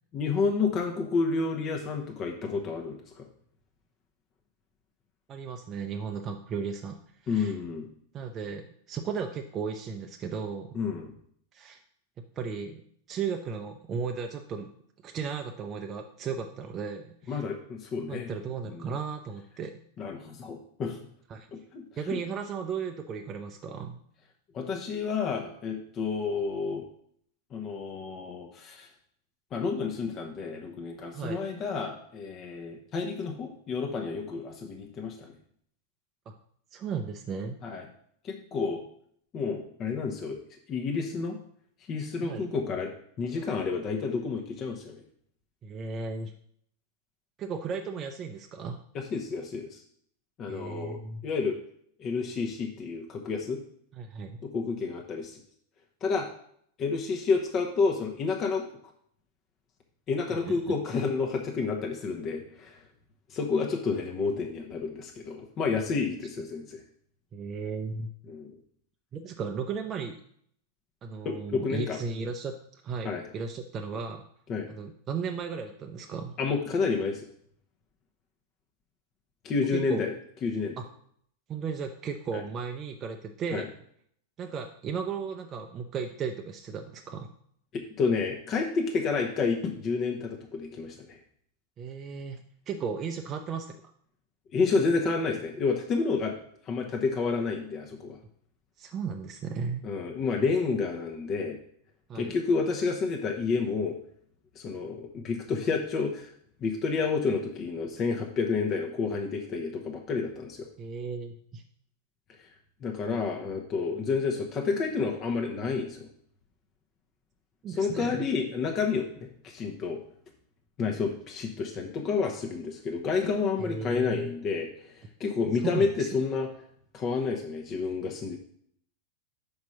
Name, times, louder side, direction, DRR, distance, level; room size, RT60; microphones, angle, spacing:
voice 1, 0.1-3.3 7.3-7.9 10.7-11.1 17.3-18.3 18.6-19.0 20.0-21.0 21.5-22.2 24.5-26.8 27.5-28.9 29.5-35.3 37.6-37.9 38.2-38.8 39.3-40.4 40.7-41.4 41.9-42.9 43.2-45.0 48.9-49.8 50.4-51.6 52.0-53.6 54.4-55.4 56.0-56.3 56.8-58.7 60.1-62.8 63.3-66.8 68.3-68.5 71.2-72.0 73.0-73.3 74.5-74.7 76.4-77.2 79.4-80.1 80.4-80.8 83.5-83.6 87.7-91.2 94.5-96.4 96.6-98.2 99.8-101.6 102.1-104.0 104.5-106.3 106.6-110.7 112.3-112.5 112.8-116.1 117.7-120.0 120.8-126.5 126.9-128.4, left 4 dB, 30° left, 2 dB, 1.0 m, -30 dB
voice 2, 5.3-7.0 7.2-7.5 8.1-10.8 11.5-11.8 12.2-12.8 13.1-14.7 15.0-17.4 18.0-19.8 21.3-21.5 22.0-24.0 31.1-31.4 36.3-36.4 36.7-37.6 42.2-42.5 45.6-46.3 47.4-48.8 50.5-51.2 53.9-54.4 60.3-60.7 67.3-68.1 69.1-70.2 71.0-74.3 74.7-76.4 79.7-80.0 80.8-80.9 81.5-83.7 84.4-87.3 91.8-93.9 98.8-99.9 102.1-102.3 110.8-111.6 117.6-118.3 123.6-124.3 125.6-126.1, right 5 dB, 25° right, 3 dB, 0.6 m, -35 dB
6.0 x 5.2 x 5.7 m, 0.66 s
figure-of-eight pair, 90°, 0 cm